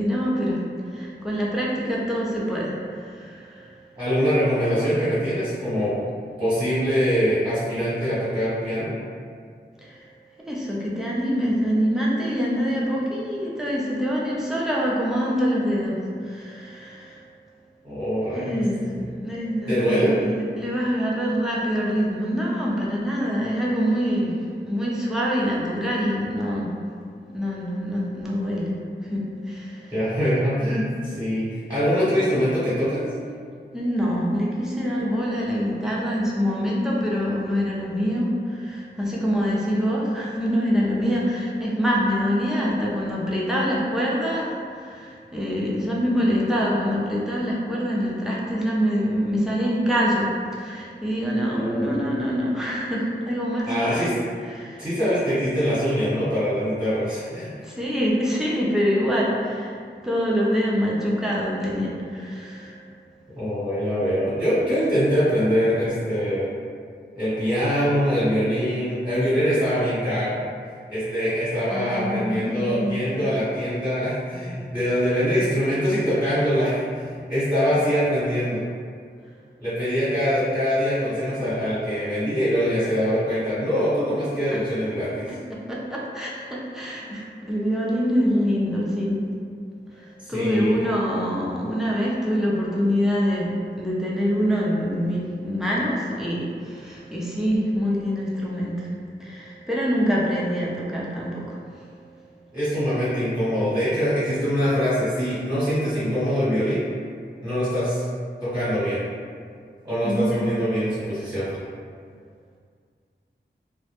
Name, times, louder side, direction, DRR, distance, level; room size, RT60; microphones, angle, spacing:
voice 1, 0.0-3.8 9.8-10.1 10.4-17.2 18.3-18.9 19.2-26.7 27.3-28.7 29.0-29.9 33.7-54.1 54.5-54.9 57.6-62.8 71.7-73.0 85.3-89.3 89.9-98.9 99.2-101.9 110.0-110.4, equal, ahead, -6 dB, 0.5 m, -25 dB
voice 2, 4.0-5.9 6.4-8.9 17.8-18.6 18.9-19.0 19.7-20.1 29.9-33.0 51.5-52.0 53.6-54.1 54.8-57.5 63.4-66.5 67.1-70.4 70.9-78.6 79.6-85.3 90.2-90.8 102.5-106.8 107.4-108.1 108.4-109.0 109.8-111.5, equal, 25° right, -14 dB, 1.0 m, -23 dB
2.1 x 2.0 x 2.9 m, 2.1 s
wide cardioid pair, 50°, 20 cm